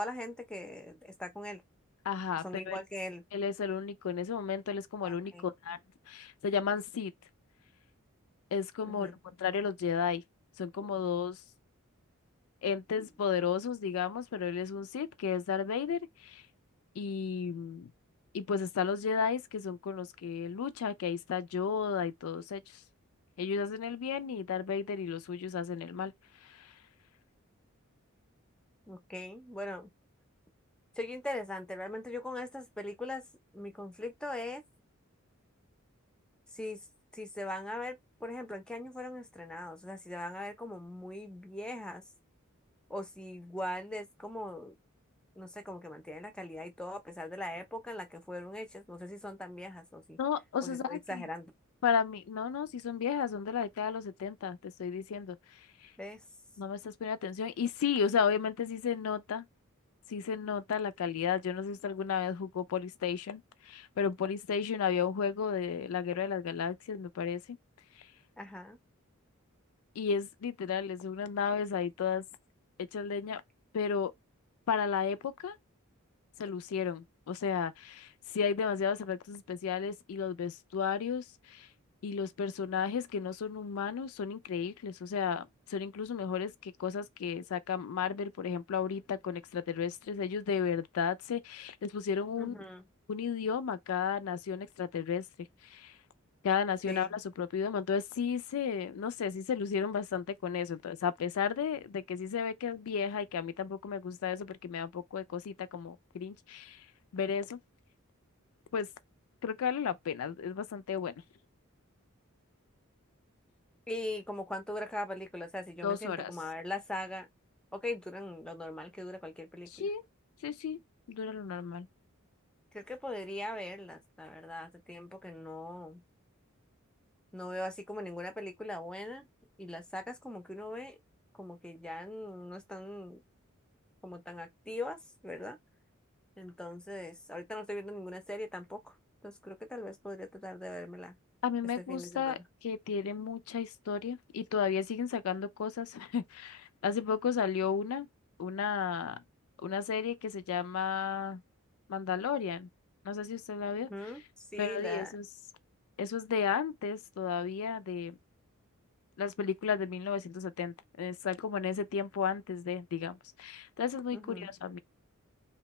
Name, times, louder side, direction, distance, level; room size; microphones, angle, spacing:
voice 1, 0.0-1.6 2.4-3.2 5.0-5.5 8.8-9.1 12.9-13.0 28.9-29.9 31.0-33.2 33.5-34.6 36.5-36.8 37.1-42.0 42.9-44.7 45.4-50.2 50.6-51.5 56.0-56.2 68.4-68.8 92.4-92.8 96.9-97.1 113.9-117.3 117.7-119.9 122.7-126.0 127.3-129.2 129.6-131.0 131.4-133.2 134.0-135.0 135.2-135.6 136.4-138.9 139.2-141.1 141.9-142.3 153.9-154.2 154.5-155.1 164.1-164.5, left 1 dB, 5° left, 0.5 m, -41 dB
voice 2, 2.1-2.8 3.3-5.8 6.1-7.1 8.5-10.2 10.6-11.4 12.6-16.4 17.0-17.9 18.3-22.8 23.4-26.1 26.4-26.7 50.2-51.3 51.8-55.9 56.6-59.5 60.1-67.4 68.0-68.1 70.0-72.2 72.8-73.4 73.7-74.1 74.7-75.6 76.4-81.7 82.0-92.6 93.1-95.2 95.6-96.0 96.4-106.9 107.1-107.6 108.7-108.9 109.4-111.1 115.8-116.3 119.7-120.0 120.4-120.8 121.1-121.9 141.4-148.1 148.4-149.2 149.6-151.4 151.9-152.7 153.0-154.1 154.6-155.3 156.0-158.2 159.2-164.8, left 7 dB, 75° left, 0.4 m, -33 dB
2.8 x 2.2 x 2.9 m
head